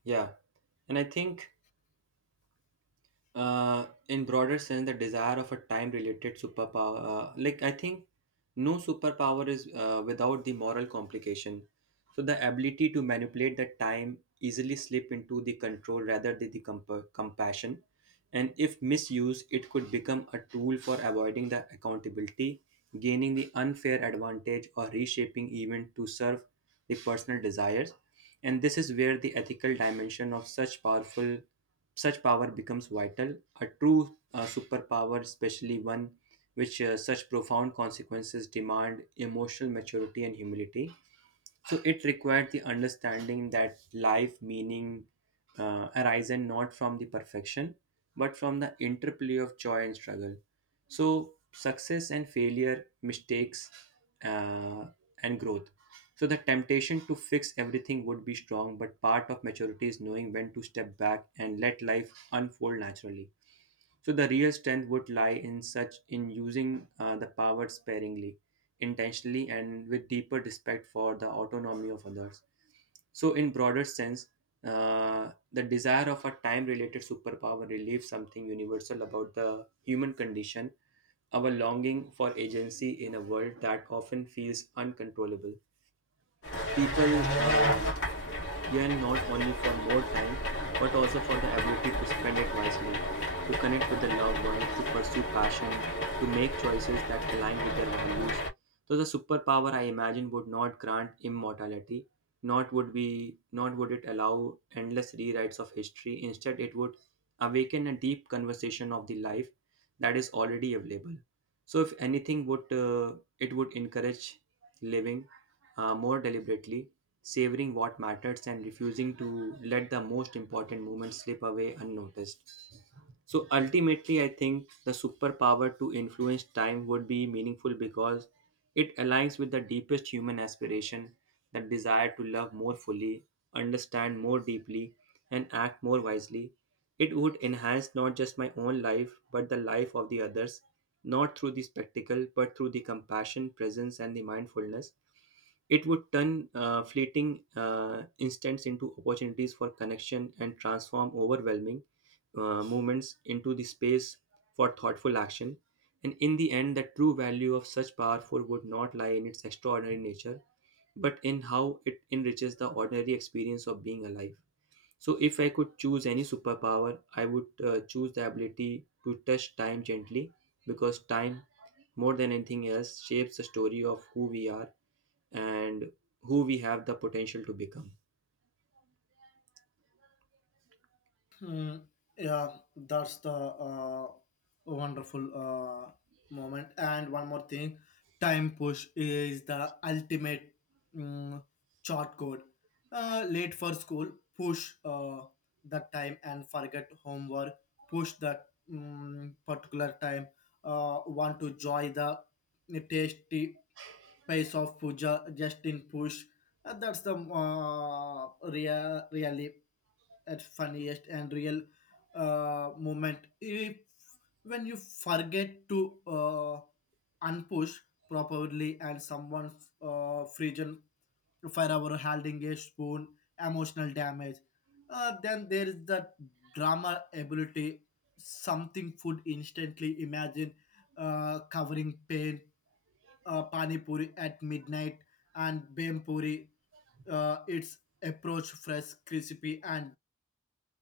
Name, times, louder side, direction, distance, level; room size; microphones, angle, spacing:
voice 1, 0.9-1.5 3.3-8.0 8.6-11.6 12.2-17.8 18.3-22.6 22.9-26.4 26.9-27.9 28.4-31.4 32.0-36.2 36.6-40.9 41.6-45.1 45.6-47.7 48.2-50.4 50.9-53.8 54.2-54.9 55.2-55.7 56.2-63.3 64.1-68.3 68.8-72.3 73.1-74.2 74.6-80.7 81.3-85.6 86.8-87.9 88.7-90.4 90.8-93.0 93.5-95.9 96.2-98.4 98.9-102.0 102.4-107.0 107.4-109.5 110.0-111.2 111.7-114.3 114.8-115.2 115.8-116.9 117.2-122.7 123.3-128.3 128.8-131.1 131.5-133.2 133.5-134.9 135.3-136.5 137.0-140.6 141.0-144.9 145.7-151.8 152.3-154.1 154.6-155.6 156.0-160.4 161.0-164.3 165.0-170.3 170.7-171.7 172.0-174.7 175.3-175.9 176.2-177.9 179.2-179.3 193.1-193.2 203.8-203.9, right 4 dB, 85° right, 0.6 m, -32 dB
sound 1, 86.4-98.5, equal, 85° left, 1.5 m, -32 dB
voice 2, 181.4-181.9 182.2-184.2 184.7-185.9 186.3-187.8 188.2-190.5 190.9-191.4 191.8-192.5 192.9-195.3 195.6-197.6 197.9-200.3 200.6-202.2 202.7-203.6 204.3-206.3 206.6-209.6 210.3-211.7 212.1-213.8 214.4-216.7 217.2-217.8 218.1-220.8 221.4-224.4 224.9-227.8 228.2-230.5 231.0-232.4 233.3-235.0 235.3-236.5 237.1-237.8 238.0-240.0, left 5 dB, 40° left, 0.3 m, -35 dB
3.2 x 2.0 x 2.5 m
head